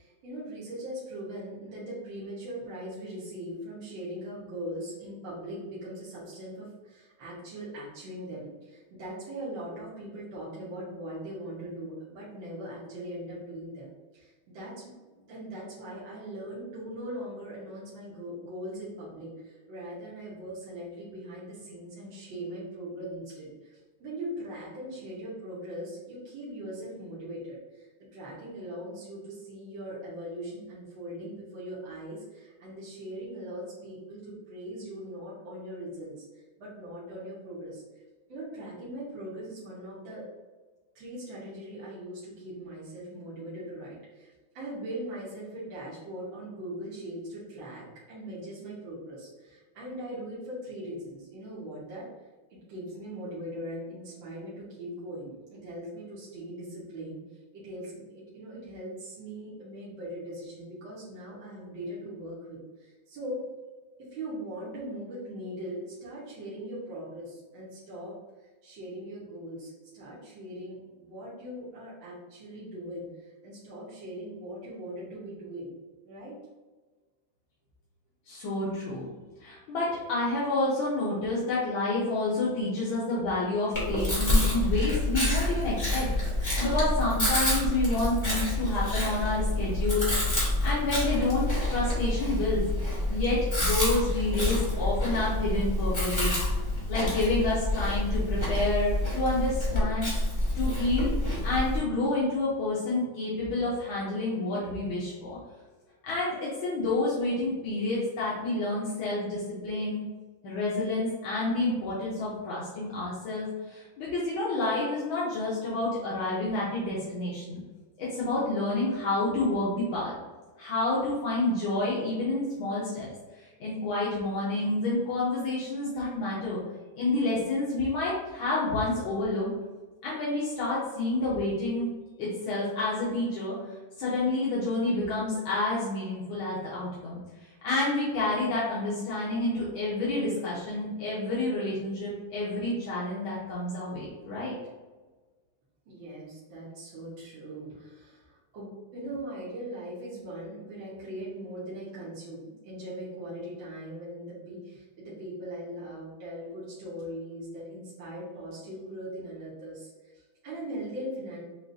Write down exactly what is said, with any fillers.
You know, research has proven that the premature prize we receive from sharing our goals in public becomes a substance of actual achieving them. That's why a lot of people talk about what they want to do but never actually end up doing them. That's and that's why I learned to no longer announce my go- goals in public. Rather, I work silently behind the scenes and share my progress instead. When you track and share your progress, you keep yourself motivated. The tracking allows you to see your evolution unfolding before your eyes, and the sharing allows people to praise you not on your results, but not on your progress. You know, tracking my progress is one of the three strategy I use to keep myself motivated to write. I have built myself a dashboard on Google Sheets to track and measures my progress. And I do it for three reasons. You know what that? It keeps me motivated and inspire me to keep going. It helps me to stay disciplined. It helps me, it, you know, it helps me make better decisions because now I have data to work with. So if you want to move with needle, start sharing your progress and stop sharing your goals. Start sharing what you are actually doing and stop sharing what you wanted to be doing, right? So true. But I have also noticed that life also teaches us the value of patience in ways we don't even expect. Because sometimes we want things to happen on our schedule, and when they don't, frustration builds. Yet those delays often have hidden purposes, like giving us time to prepare, to understand, to heal, and to grow into a person capable of handling what we wish for. And it's in those waiting periods that we learn self discipline, resilience, and the importance of trusting ourselves. Because, you know, life is not just about arriving at a destination, it's about learning how to walk the path, how to find joy even in small steps, in quiet mornings, in conversations that matter, in the lessons we might have once overlooked. And when we start seeing the waiting itself as a teacher, suddenly the journey becomes as meaningful as the outcome. And we carry that understanding into every discussion, every relationship, every challenge that comes our way, right? Yes, that's so true. Oh, you know, my ideal life is one where I create more than I consume. Enjoy my quality time when the pe- with the people I love, tell good stories that inspired positive growth in others, and I'm healthy and financial.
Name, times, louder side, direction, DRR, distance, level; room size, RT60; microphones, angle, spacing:
voice 1, 0.0-13.9 14.1-37.8 38.3-40.3 41.0-52.1 52.5-57.2 57.5-63.5 64.0-75.7 76.1-76.4 145.9-161.4, right 1 dB, 75° right, -8 dB, 1.8 m, -40 dB
voice 2, 78.3-79.1 79.4-86.1 86.6-92.6 93.1-96.3 96.9-100.1 100.6-101.1 101.4-105.4 106.0-110.0 110.4-117.6 118.0-120.1 120.6-123.1 123.4-126.6 127.0-129.5 130.0-131.9 132.2-137.2 137.6-144.5, left 2 dB, 85° left, -8 dB, 1.7 m, -29 dB
Chewing mastication, 83.7-101.8, left 1 dB, 15° left, 1.2 m, -28 dB
6.4 x 2.4 x 2.6 m, 1.3 s
omnidirectional pair, 2.2 m